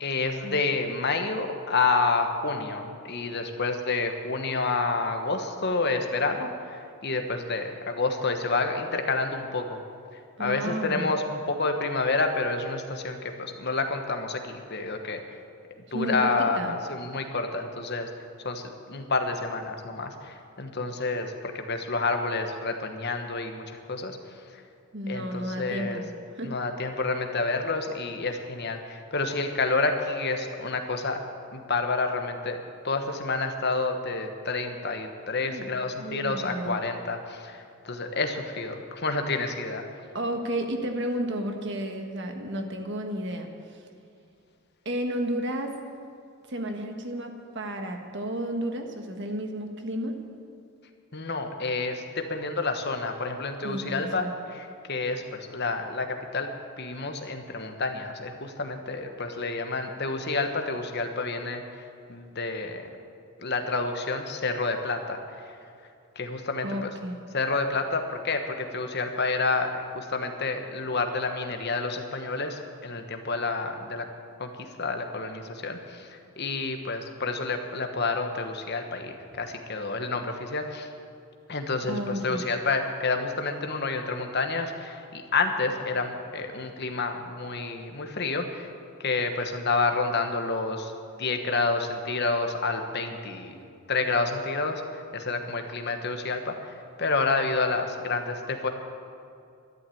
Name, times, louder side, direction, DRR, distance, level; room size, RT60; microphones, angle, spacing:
voice 1, 0.0-9.8 10.1-15.2 15.9-18.1 18.4-24.6 25.1-26.0 26.4-31.2 31.5-32.6 32.8-39.8 51.1-56.5 56.8-62.9 63.4-65.6 66.1-66.9 67.3-74.1 74.4-80.9 81.5-88.7 89.0-90.9 91.2-93.6 93.9-98.7, left 3 dB, 50° left, 5 dB, 1.2 m, -29 dB
voice 2, 10.4-11.1 15.9-16.8 24.9-26.1 26.4-26.5 35.4-36.8 40.1-43.5 44.8-45.8 46.5-50.2 53.6-54.3 66.6-67.2 81.9-82.4, right 1 dB, 50° right, 4 dB, 1.5 m, -32 dB
12.5 x 10.5 x 8.5 m, 2.5 s
head